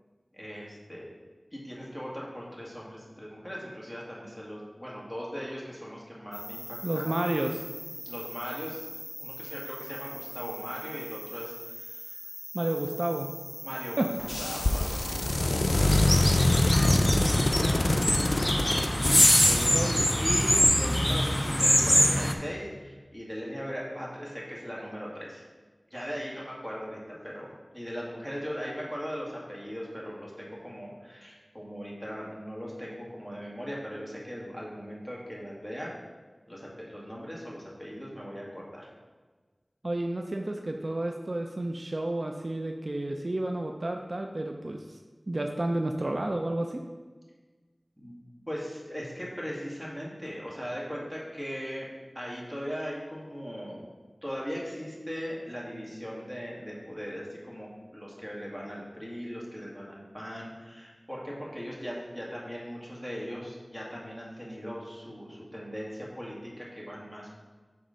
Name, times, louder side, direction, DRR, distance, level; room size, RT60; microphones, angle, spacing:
voice 1, 0.3-1.1 1.5-7.2 8.1-8.9 9.2-12.0 13.6-14.1 14.4-16.3 16.5-16.7 17.3-18.5 19.4-25.4 25.9-35.9 36.5-38.9 48.0-51.9 52.1-53.8 54.2-67.3, equal, 5° right, -5 dB, 2.0 m, -39 dB
sound 1, 6.3-15.3, left 1 dB, 50° left, 0.8 m, -41 dB
voice 2, 6.8-7.6 12.5-13.3 14.0-14.1 19.7-20.1 39.8-45.0 45.3-46.8, right 1 dB, 55° right, 3 dB, 0.4 m, -31 dB
sound 2, 14.2-20.6, left 2 dB, 70° left, 0.4 m, -26 dB
sound 3, 15.8-22.3, equal, 15° left, 0.5 m, -24 dB
6.1 x 3.6 x 5.2 m, 1.3 s
wide cardioid pair, 45°, 0 cm